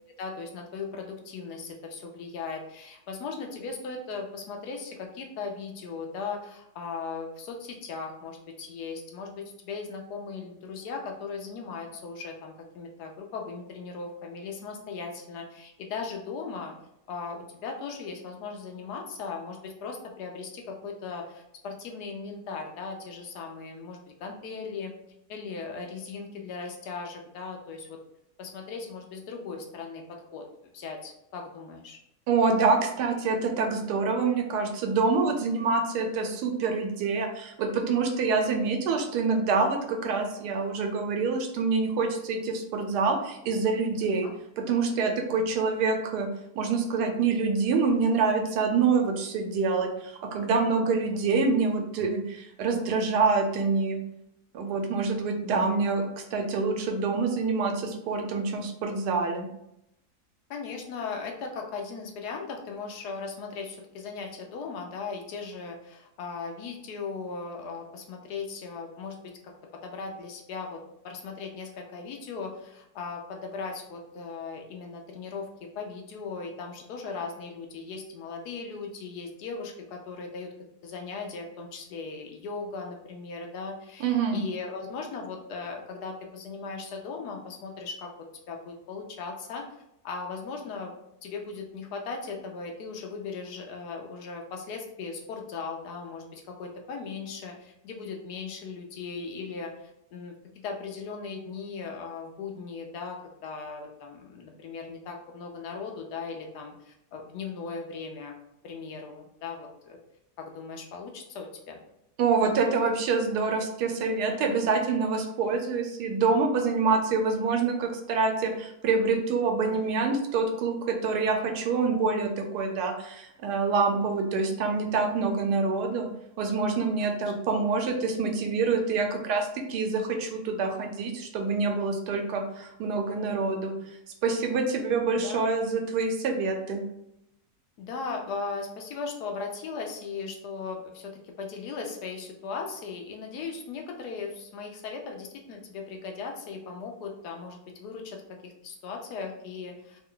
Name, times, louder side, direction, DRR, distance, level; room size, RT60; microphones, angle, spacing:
voice 1, 0.2-16.7 17.1-24.9 25.3-28.0 28.4-30.4 30.7-32.0 44.2-44.3 45.4-45.5 60.5-69.5 69.8-70.8 71.0-80.5 80.8-88.1 88.5-89.6 90.0-90.9 91.2-100.3 100.6-108.3 108.6-110.0 110.4-111.8 114.3-114.6 119.7-119.8 135.2-135.4 137.8-150.0, left 4 dB, 85° left, 2 dB, 1.2 m, -38 dB
voice 2, 32.3-44.3 44.6-46.3 46.6-54.0 54.5-59.5 84.0-84.4 112.2-126.1 126.4-133.7 134.2-136.8, right 4 dB, 90° right, 4 dB, 1.2 m, -26 dB
3.2 x 2.3 x 3.6 m, 0.80 s
omnidirectional pair, 1.7 m